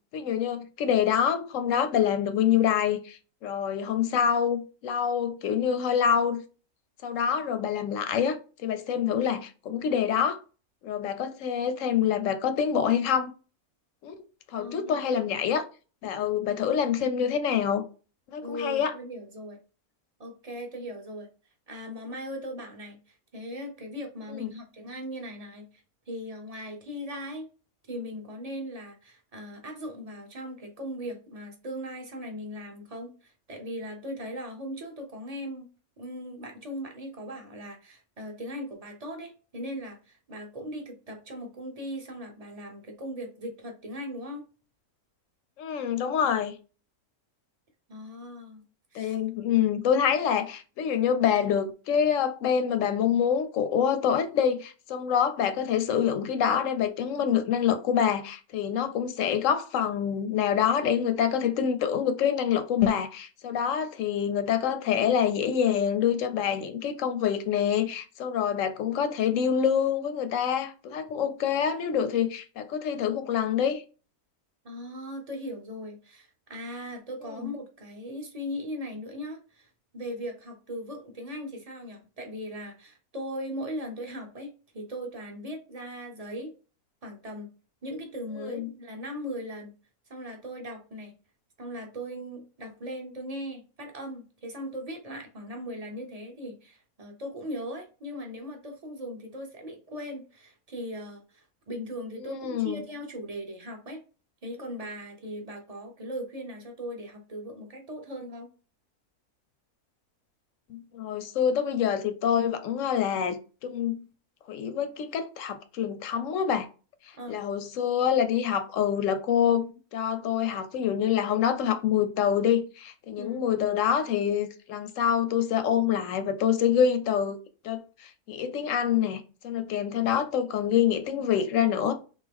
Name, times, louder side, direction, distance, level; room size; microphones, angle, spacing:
voice 1, 0.1-6.4 7.0-10.4 10.8-13.3 14.0-14.2 14.5-15.7 16.0-17.8 18.3-18.9 24.3-24.5 45.6-46.5 48.9-73.8 77.3-77.5 88.4-88.7 102.2-102.8 110.7-114.0 114.5-116.7 117.3-127.4 127.6-131.9, left 8 dB, 65° left, 0.8 m, -26 dB
voice 2, 14.6-15.4 18.4-19.6 20.2-21.3 21.7-25.7 26.1-27.5 27.9-35.7 36.0-44.4 47.9-48.6 48.9-49.2 74.6-79.7 79.9-86.5 87.0-87.5 87.8-89.7 90.1-91.1 91.6-104.0 104.4-108.5 117.2-117.4 123.2-123.6, equal, 35° right, 0.7 m, -39 dB
3.6 x 2.8 x 3.4 m
omnidirectional pair, 1.6 m